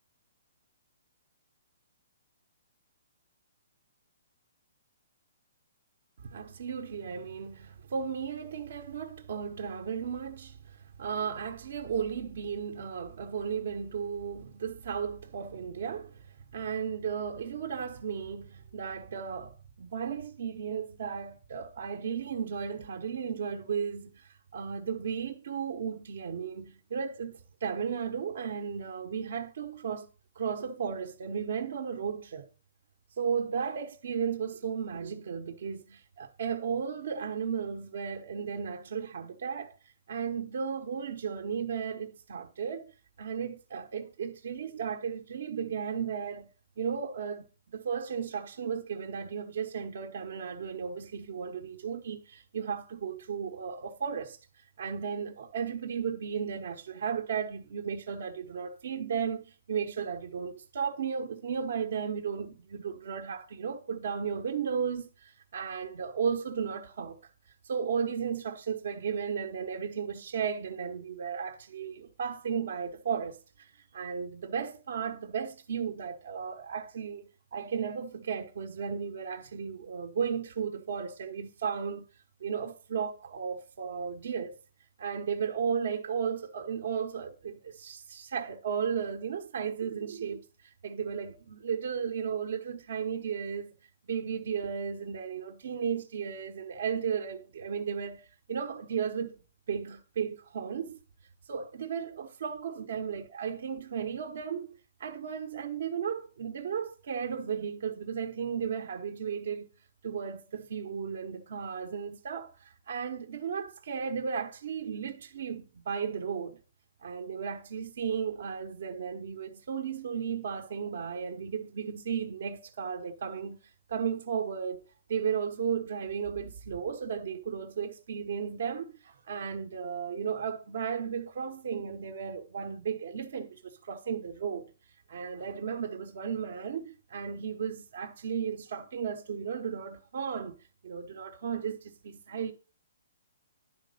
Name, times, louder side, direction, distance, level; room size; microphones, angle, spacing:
voice 1, 6.2-30.1 30.3-32.5 33.2-39.7 40.1-42.9 43.2-46.5 46.8-54.4 54.8-67.2 67.6-82.1 82.4-84.5 85.0-90.4 90.8-93.7 94.1-99.4 99.7-101.0 101.5-109.7 110.0-116.6 117.0-123.6 123.9-134.7 135.1-140.6 140.8-142.5, right 7 dB, 55° right, 1.0 m, -35 dB
10.5 x 4.2 x 5.4 m
hypercardioid pair, 170°, 0 cm